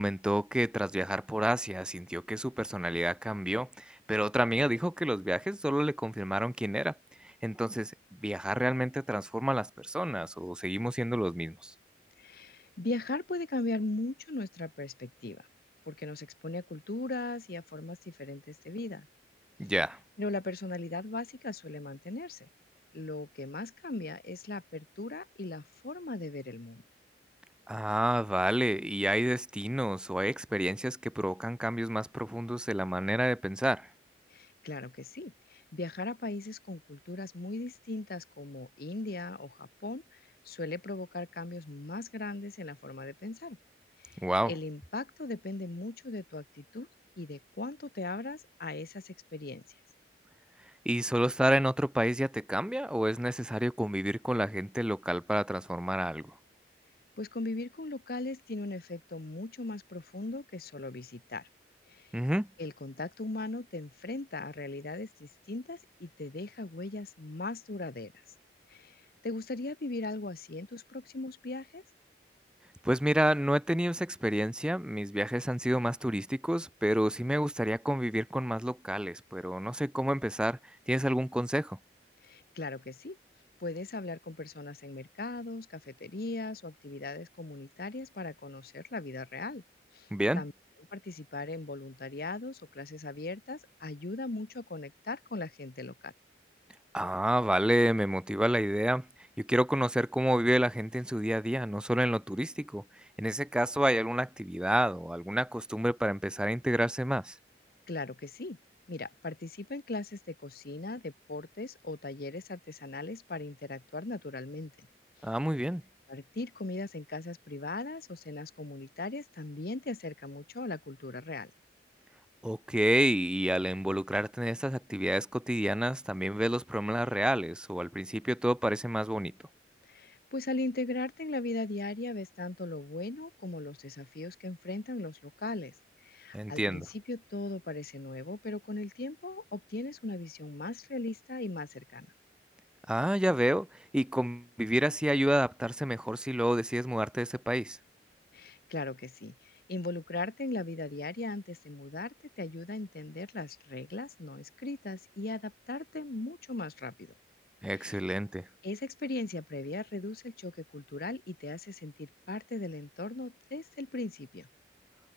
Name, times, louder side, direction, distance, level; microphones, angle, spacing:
voice 1, 0.0-6.9 7.2-7.9 8.2-11.7 19.6-20.0 27.7-33.9 44.2-44.5 50.9-56.3 62.1-62.5 72.8-80.6 80.9-81.8 90.1-90.4 96.9-99.1 99.4-102.8 103.2-107.4 115.2-115.8 122.4-129.3 136.3-136.9 142.9-143.7 143.9-147.8 157.6-158.5, equal, 5° right, 0.6 m, -29 dB
voice 2, 12.2-15.5 15.9-19.1 20.2-22.5 22.9-26.8 34.3-40.2 40.4-43.6 44.0-46.9 47.2-49.6 57.2-61.5 61.9-62.1 62.6-68.1 68.7-71.8 82.2-83.2 83.6-89.6 89.9-90.1 90.4-90.5 90.9-96.1 107.9-108.6 108.9-114.7 115.2-115.3 116.1-121.5 129.8-135.7 136.0-142.1 148.3-157.1 157.7-158.0 158.6-164.5, left 2 dB, 55° left, 0.9 m, -38 dB
head